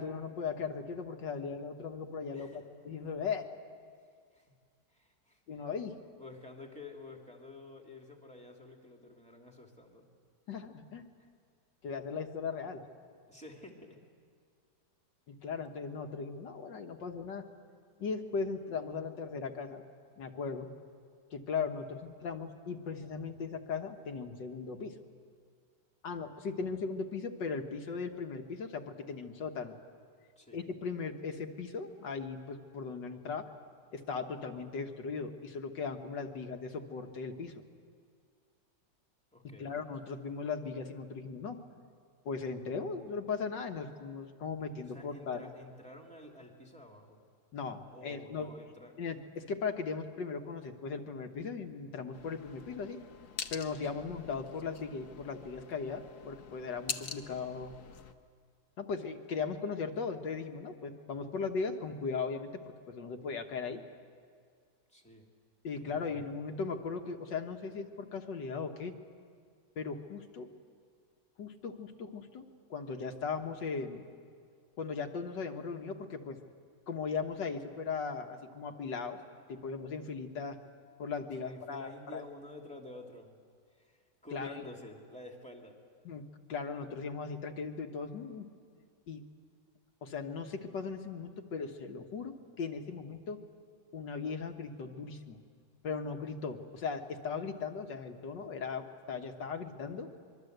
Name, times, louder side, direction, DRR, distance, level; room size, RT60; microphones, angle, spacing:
voice 1, 0.0-3.5 5.5-6.0 10.5-11.1 11.8-12.8 15.3-17.4 18.0-19.8 20.2-20.7 21.3-25.0 26.0-29.8 30.5-33.4 33.9-37.5 39.6-41.6 42.3-45.5 47.5-48.5 49.0-53.0 53.5-57.7 58.8-62.5 62.9-63.8 65.6-68.9 69.8-70.5 71.4-72.5 72.7-74.0 74.8-76.4 76.9-79.2 79.5-80.6 81.0-82.2 84.3-84.7 86.1-86.2 86.5-88.5 89.1-89.2 90.0-93.4 93.9-95.4 95.8-100.1, left 5 dB, 80° left, 5 dB, 2.0 m, -38 dB
voice 2, 2.3-2.6 4.3-4.5 4.9-5.7 6.2-10.0 13.3-13.7 30.4-30.6 39.3-39.8 44.9-47.2 47.9-49.0 53.8-54.0 64.9-65.3 65.8-66.2 81.4-83.4 83.8-85.8, left 2 dB, 5° left, 1 dB, 2.6 m, -50 dB
sound 1, 52.1-58.1, left 7 dB, 55° left, 1.2 m, -45 dB
24.5 x 23.5 x 8.0 m, 2.1 s
omnidirectional pair, 1.9 m